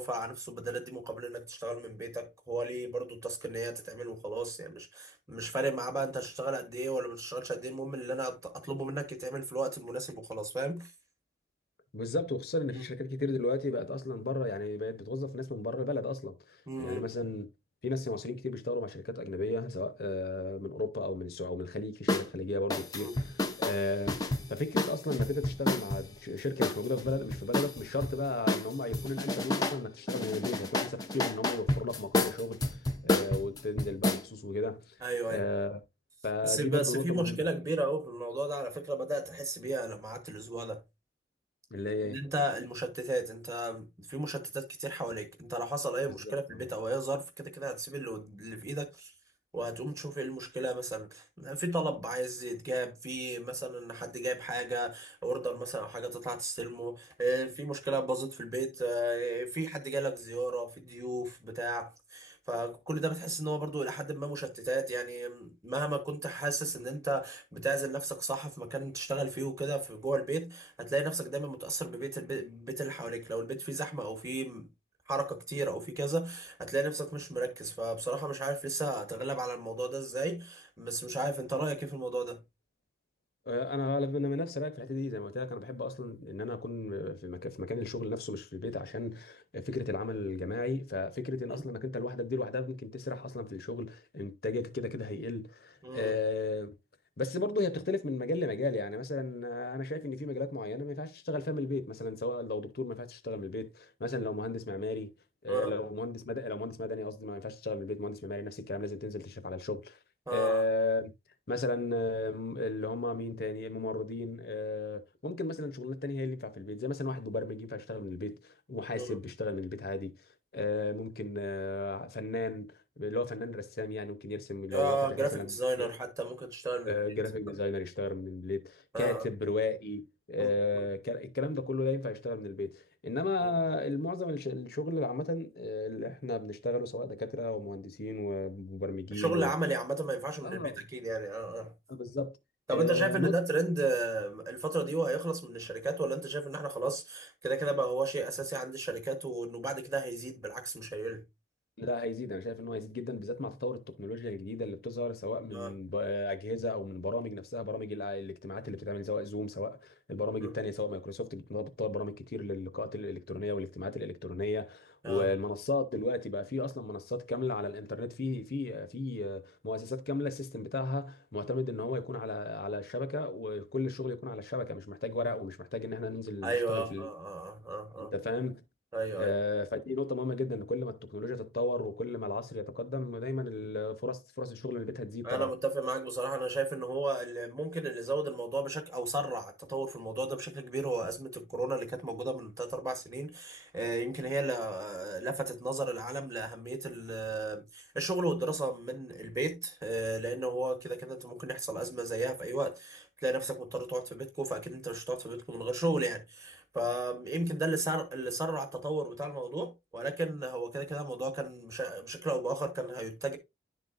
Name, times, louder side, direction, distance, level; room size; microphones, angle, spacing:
voice 1, 0.0-10.9 12.7-12.8 16.7-17.1 22.9-23.2 31.1-31.3 35.0-35.5 36.4-40.8 42.0-49.1 49.5-74.7 75.1-82.4 91.5-91.7 95.8-96.2 105.5-105.8 110.3-110.6 118.9-119.2 124.7-127.0 128.9-129.3 130.4-130.8 133.4-133.6 139.1-141.7 142.7-151.2 155.5-155.7 160.4-160.5 165.0-165.3 176.4-178.1 178.9-179.3 185.2-213.4, right 2 dB, 15° right, 1.1 m, -34 dB
voice 2, 11.9-17.5 17.8-23.1 23.6-24.2 24.5-35.0 35.3-35.8 36.2-37.4 41.7-42.2 46.1-46.6 83.5-96.7 97.2-105.1 105.4-110.0 110.3-111.1 111.5-118.4 118.7-120.1 120.5-125.5 125.8-125.9 126.9-130.0 130.3-139.5 140.4-140.8 141.9-142.4 142.7-143.3 151.8-177.1 178.0-178.6 179.2-185.5, left 2 dB, 55° left, 0.7 m, -34 dB
sound 1, 22.1-22.3 22.7-26.0 26.6-28.1 28.5-29.8 30.1-34.2, left 2 dB, 20° left, 0.5 m, -30 dB
11.0 x 3.9 x 2.5 m
head